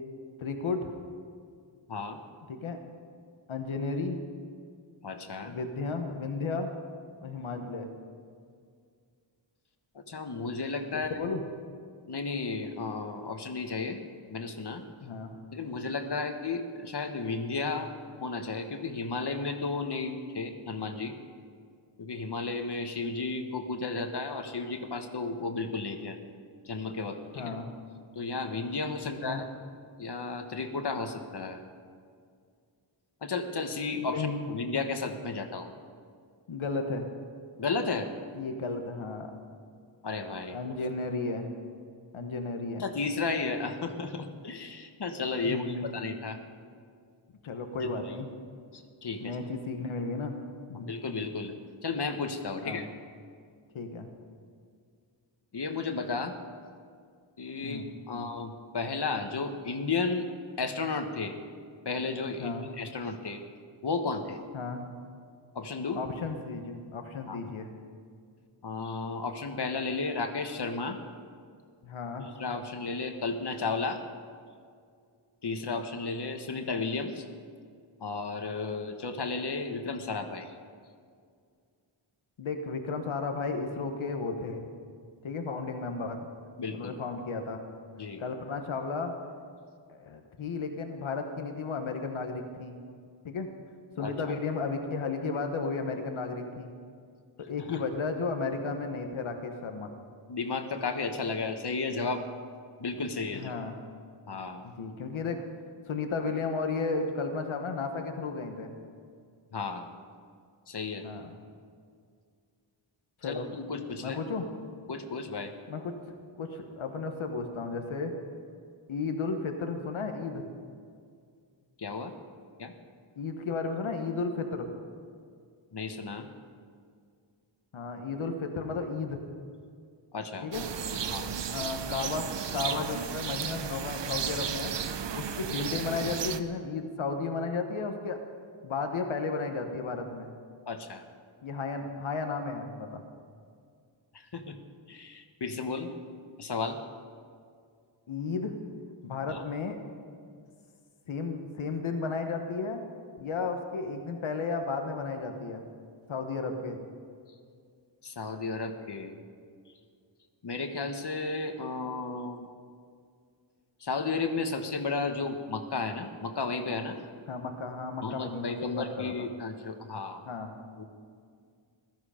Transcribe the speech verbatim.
त्रिकुट, हाँ। ठीक है, अंजनेरी, अच्छा। विद्या, विंध्या और हिमालय। अच्छा, मुझे लगता फिर है। से बोलूं? नहीं नहीं, ऑप्शन नहीं चाहिए, मैंने सुना। हाँ। लेकिन मुझे लगता है कि शायद विंध्या होना चाहिए, क्योंकि हिमालय में तो नहीं थे हनुमान जी। क्योंकि हिमालय में शिव जी को पूजा जाता है, और शिव जी के पास तो वो बिल्कुल नहीं थे जन्म के वक्त, ठीक है। हाँ। तो यहाँ विंध्या हो ठीक सकता है। है, या त्रिकुटा हो सकता है। हाँ, चल चल, सी ऑप्शन नहीं, विंध्या के साथ मैं जाता हूँ। गलत है। गलत है? ये गलत है, हाँ। अरे भाई। अंजनेरी है, अंजनेरी है। अच्छा, तीसरा ही है। चलो, ये मुझे पता नहीं था। चलो कोई बात नहीं, चलो, ठीक है। नई चीज सीखने मिल गई ना। बिल्कुल बिल्कुल। चल, मैं पूछता हूँ, ठीक है। हाँ ठीक है। ये मुझे बता कि हम्म। अ, पहला जो इंडियन एस्ट्रोनॉट थे, पहले जो हाँ इंडियन एस्ट्रोनॉट थे, वो कौन थे? हाँ। ऑप्शन दो। ऑप्शंस दीजिए, ऑप्शंस दीजिए। ऑप्शन पहला ले ले राकेश शर्मा। हाँ। दूसरा ऑप्शन ले ले कल्पना चावला। तीसरा ऑप्शन ले ले सुनीता विलियम्स। और अ, चौथा ले ले विक्रम साराभाई। देख, विक्रम साराभाई इसरो के वो थे, ठीक है, फाउंडिंग मेंबर, उन्होंने बिल्कुल। फाउंड किया था। जी। कल्पना चावला अ, थी, लेकिन भारत की नहीं थी, वो अमेरिकन नागरिक थी, ठीक है। सुनीता अच्छा। विलियम अभी की हाल ही की बात है, वो भी अमेरिकन नागरिक थी। तो एक ही बच रहा है जो अमेरिका में नहीं थे, राकेश शर्मा। दिमाग तो काफी अच्छा लगा है, सही है जवाब। बिल्कुल सही है जवाब। हाँ हाँ। जी, क्योंकि देख, सुनीता विलियम और ये जो कल्पना चावला नासा के थ्रू गए थे। हाँ, सही है। हाँ। चलो, चलो, तू कुछ पूछ मैं ले। पूछूं? पूछ पूछ भाई। मैं कुछ कुछ अपने उससे पूछता हूँ, जैसे ईद उल फित्र सुना है? ईद, क्या हुआ? क्या? ईद के बारे में सुना है? ईद उल फित्र। नहीं सुना। हाँ, ईद उल फित्र मतलब ईद, अच्छा। ठीक है। हाँ। हाँ, काबा, काबा जो है मदीना सऊदी सऊदी अरब में है, उसकी सेम डे मनाई जाती है जिस दिन ईद सऊदी में मनाई जाती है, उसके बाद या पहले मनाई जाती है भारत में? अच्छा। ये हाँ या हाँ या ना में है, बता। फिर से बोल सवाल। ईद भारत हाँ। में सेम सेम दिन बनाई जाती है, या उसके एक दिन पहले या बाद में बनाई जाती है सऊदी अरब के? सऊदी अरब के, मेरे ख्याल से अ, सऊदी अरब में सबसे बड़ा जो मक्का है ना, मक्का वहीं पे है ना। हाँ मक्का, हाँ मक्का मोहम्मद मदीना, सही पैगंबर बात की करा था। अ, जो, हाँ। हाँ।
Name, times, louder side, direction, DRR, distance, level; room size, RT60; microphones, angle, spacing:
voice 1, 0.4-0.9 2.5-2.8 3.5-4.2 5.4-6.7 7.2-7.9 10.9-11.4 15.0-15.3 27.3-27.7 29.0-29.4 34.1-34.5 36.5-37.1 38.3-39.3 40.5-41.5 42.1-42.8 45.4-46.0 47.4-48.3 49.2-50.4 50.7-51.0 52.6-52.8 53.7-54.1 57.6-57.8 58.1-58.3 62.4-62.7 64.5-64.9 65.9-67.7 71.8-72.3 82.4-84.6 85.2-86.2 86.7-87.6 88.2-89.1 89.9-92.8 93.2-93.5 94.0-96.7 97.4-99.9 103.3-103.8 104.6-105.4 105.9-108.7 111.0-111.3 113.2-113.5 114.0-114.5 115.7-118.1 118.9-120.5 123.2-124.7 127.7-129.2 130.4-130.6 131.5-134.7 135.1-138.2 138.6-140.3 141.4-143.0 148.1-148.5 149.0-149.8 151.1-152.8 153.2-155.7 156.1-156.8 167.3-169.1 170.2-170.5, left 4 dB, 85° left, 5 dB, 1.3 m, -33 dB
voice 2, 1.9-2.2 5.0-5.6 9.9-11.1 12.1-14.8 15.5-17.9 18.2-21.1 22.0-26.2 26.6-27.5 28.1-29.5 30.0-31.6 33.2-35.7 37.6-38.1 40.0-40.6 42.8-46.4 47.8-48.2 48.7-49.4 50.7-51.5 51.8-52.9 55.5-56.3 57.4-60.3 60.6-61.4 61.8-63.4 63.8-64.4 65.5-66.0 67.3-67.5 68.6-71.0 72.4-74.0 75.4-77.2 78.0-80.5 86.6-86.9 88.0-88.2 94.0-94.3 97.6-97.8 100.3-102.3 102.8-103.6 104.3-104.7 109.5-109.9 110.7-111.1 113.2-114.2 114.9-115.5 121.8-122.1 122.6-122.7 125.7-126.3 130.1-130.5 131.1-131.3 140.7-141.0 144.1-144.6 144.9-145.9 146.4-146.8 149.3-149.4 158.0-159.2 160.4-162.5 163.8-167.0 168.0-170.2 170.8-170.9, left 4 dB, 55° left, 6 dB, 1.4 m, -33 dB
sound 1, 130.5-136.4, right 7 dB, 65° right, 0.8 m, -34 dB
16.5 x 13.0 x 5.0 m, 2.2 s
cardioid pair, 55°, 47 cm